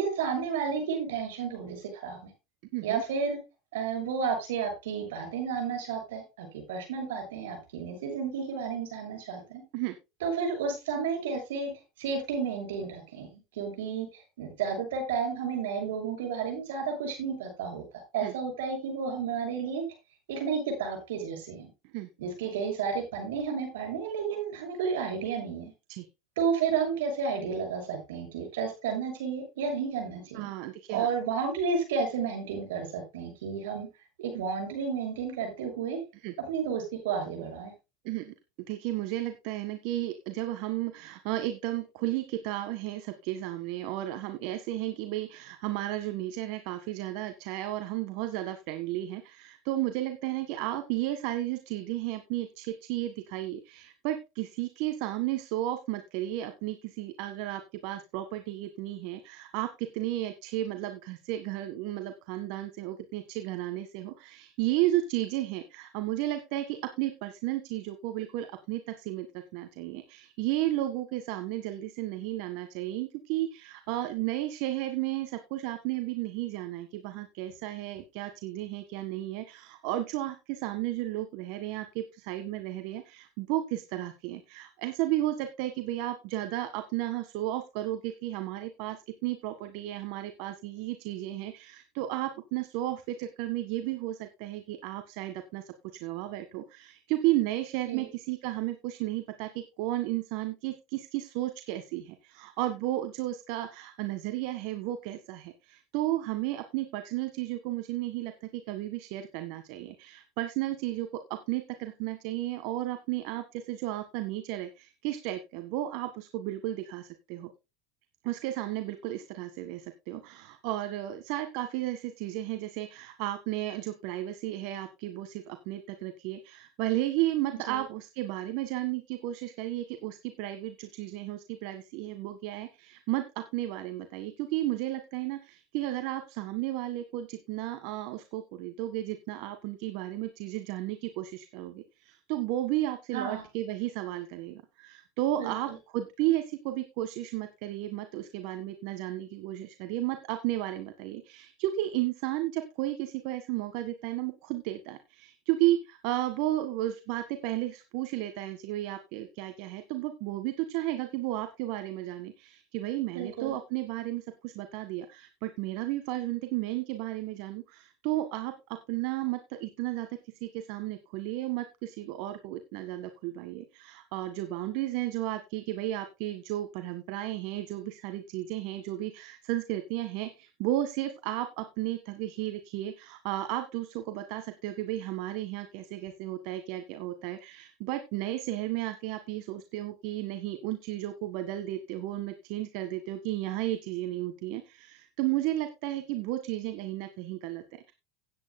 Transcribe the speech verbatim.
कि सामने वाले की इंटेंशन थोड़ी-सी खराब है हुँ, या हुँ। फिर अ, वो आपसे आपकी बातें जानना चाहता है, आपकी पर्सनल बातें, आपकी निजी ज़िंदगी के बारे में जानना चाहता है। हुँ, तो फिर उस समय कैसे सेफ्टी मेंटेन रखें? क्योंकि ज़्यादातर टाइम हमें नए लोगों के बारे में ज़्यादा कुछ नहीं पता होता। हुँ, ऐसा होता है कि वो हमारे लिए एक नई किताब के जैसे हैं, हुँ। जिसके कई सारे पन्ने हमें पढ़ने हैं लेकिन हमें कोई आइडिया नहीं है। जी। तो फिर हम कैसे आइडिया लगा सकते हैं कि ट्रस्ट करना चाहिए या नहीं करना चाहिए? हाँ, देखिए और बाउंड्रीज़ कैसे मेंटेन कर सकते हैं कि हम एक बाउंड्री मेंटेन करते हुए हुँ, अपनी दोस्ती को आगे बढ़ाएँ? हुँ। देखिए, मुझे लगता है ना कि जब हम अ, एकदम खुली किताब हैं सबके सामने और हम ऐसे हैं कि भई हमारा जो नेचर है काफ़ी ज़्यादा अच्छा है और हम बहुत ज़्यादा फ्रेंडली हैं। तो मुझे लगता है ना कि आप ये सारी जो चीज़ें हैं अपनी अच्छी-अच्छी ये दिखाइए। बट किसी के सामने शो ऑफ मत करिए अपनी किसी अगर आपके पास प्रॉपर्टी कितनी है, आप कितने अच्छे मतलब घर से घर मतलब खानदान से हो, कितने अच्छे घराने से हो। ये जो चीज़ें हैं अ, मुझे लगता है कि अपनी पर्सनल चीज़ों को बिल्कुल अपने तक सीमित रखना चाहिए। ये लोगों के सामने जल्दी से नहीं लाना चाहिए क्योंकि अ, नए शहर में सब कुछ आपने अभी नहीं जाना है कि वहाँ कैसा है, क्या चीज़ें हैं, क्या नहीं है और जो आपके सामने जो लोग रह रहे हैं, आपके साइड में रह रहे हैं, वो किस तरह के हैं। ऐसा भी हो सकता है कि भई आप ज़्यादा अपना शो ऑफ करोगे कि हमारे पास इतनी प्रॉपर्टी है, हमारे पास ये चीज़ें हैं, तो आप अपना शो ऑफ के चक्कर में ये भी हो सकता है कि आप शायद अपना सब कुछ गँवा बैठो। क्योंकि नए शहर में जी, किसी का हमें कुछ नहीं पता कि कौन इंसान की किसकी सोच कैसी है और वो जो उसका नज़रिया है वो कैसा है। तो हमें अपनी पर्सनल चीज़ों को मुझे नहीं लगता कि कभी भी शेयर करना चाहिए। पर्सनल चीज़ों को अपने तक रखना चाहिए और अपने आप जैसे जो आपका नेचर है, किस टाइप का है, वो आप उसको बिल्कुल दिखा सकते हो। उसके सामने बिल्कुल इस तरह से रह सकते हो और शायद काफ़ी ऐसी चीज़ें हैं जैसे आपने जो प्राइवेसी है आपकी वो सिर्फ़ अपने तक रखिए। भले ही मत जी, आप उसके बारे में जानने की कोशिश करिए कि उसकी प्राइवेट जो चीज़ें हैं, उसकी प्राइवेसी है वो क्या है, मत अपने बारे में बताइए। क्योंकि मुझे लगता है ना कि अगर आप सामने वाले को जितना अ, उसको खरीदोगे, जितना आप उनके बारे में चीज़ें जानने की कोशिश करोगे, तो वो भी आपसे हाँ, लौट के वही सवाल करेगा। तो आप बिल्कुल। खुद भी ऐसी कभी कोशिश मत करिए, मत उसके बारे में इतना जानने की कोशिश करिए, मत अपने बारे में बताइए। क्योंकि इंसान जब कोई किसी को ऐसा मौका देता है ना, वो खुद देता है। क्योंकि अ, वो उस बातें पहले से पूछ लेता है उनसे कि भई आपके क्या-क्या है, तो वो वो भी तो चाहेगा कि वो आपके बारे में जाने, कि भई मैंने तो बिल्कुल, अपने बारे में सब कुछ बता दिया, बट मेरा भी फर्ज़ बनता है कि मैं इनके बारे में जानूँ। तो आप अपना मत इतना ज़्यादा किसी के सामने खोलिए, मत किसी को और को इतना ज़्यादा खुलवाइए। और जो बाउंड्रीज़ हैं जो आपकी कि भई आपकी जो परंपराएँ हैं, जो भी सारी चीज़ें हैं, जो भी संस्कृतियाँ हैं, वो सिर्फ़ आप अपने तक ही रखिए। अ, आप दूसरों को बता सकते हो कि भई हमारे यहाँ कैसे-कैसे होता है, क्या-क्या होता है। बट नए शहर में आके आप ये सोचते हो कि नहीं उन चीज़ों को बदल देते हो, उनमें चेंज कर देते हो कि यहाँ ये चीज़ें नहीं होती हैं। तो मुझे लगता है कि वो चीज़ें कहीं न कहीं गलत हैं।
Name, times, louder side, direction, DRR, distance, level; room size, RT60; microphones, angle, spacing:
voice 1, 0.0-2.3 2.8-3.4 3.7-9.6 10.2-11.7 12.0-17.8 18.1-19.8 20.3-21.7 22.2-25.7 26.4-30.5 30.9-33.9 34.2-36.0 36.4-37.7 97.9-98.1 127.7-127.8 143.1-143.4 145.4-145.8 163.1-163.5, right 6 dB, 80° right, 4 dB, 6.6 m, -32 dB
voice 2, 30.3-31.1 36.2-36.3 38.0-38.3 38.7-69.3 69.5-89.0 89.2-117.5 118.2-197.9, right 15 dB, 65° right, 8 dB, 1.6 m, -33 dB
17.0 x 9.5 x 2.2 m, 0.26 s
hypercardioid pair, 100°, 0 cm